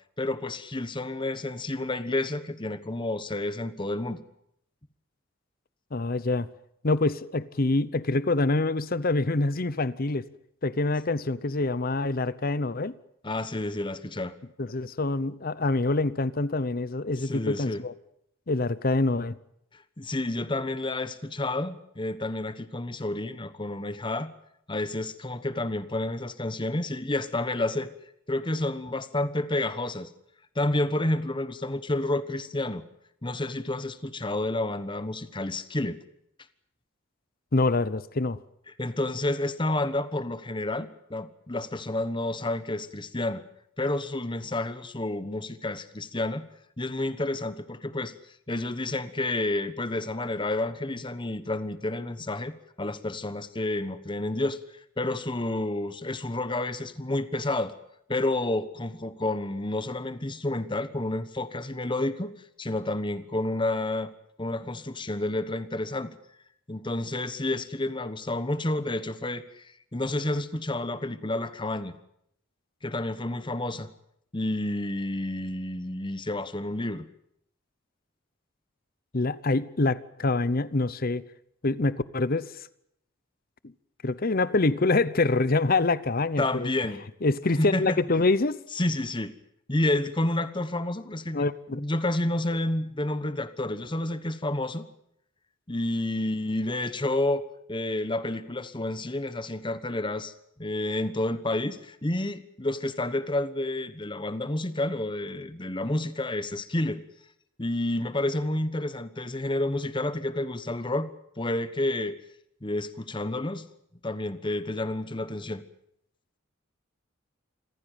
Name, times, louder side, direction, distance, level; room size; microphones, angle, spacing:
voice 1, 0.2-4.2 13.2-14.4 17.2-17.8 19.7-24.3 24.7-27.9 28.3-30.1 30.5-32.8 33.2-36.0 38.8-43.4 43.8-46.4 46.8-48.1 48.5-52.5 52.8-57.7 58.1-62.3 62.6-64.1 64.4-66.1 66.7-72.0 72.8-73.9 74.3-77.1 86.4-87.1 87.6-88.0 88.7-89.3 89.7-94.9 95.7-100.3 100.6-107.0 107.6-111.1 111.4-112.1 112.6-113.6 114.0-115.6, left 2 dB, 25° left, 1.2 m, -30 dB
voice 2, 5.9-6.5 6.8-10.3 10.6-13.0 14.6-17.9 18.5-19.4 37.5-38.4 79.1-81.2 81.6-82.5 83.6-83.7 84.0-86.7 87.2-88.6 91.3-91.8, left 2 dB, 45° left, 0.8 m, -25 dB
27.0 x 15.0 x 9.1 m
head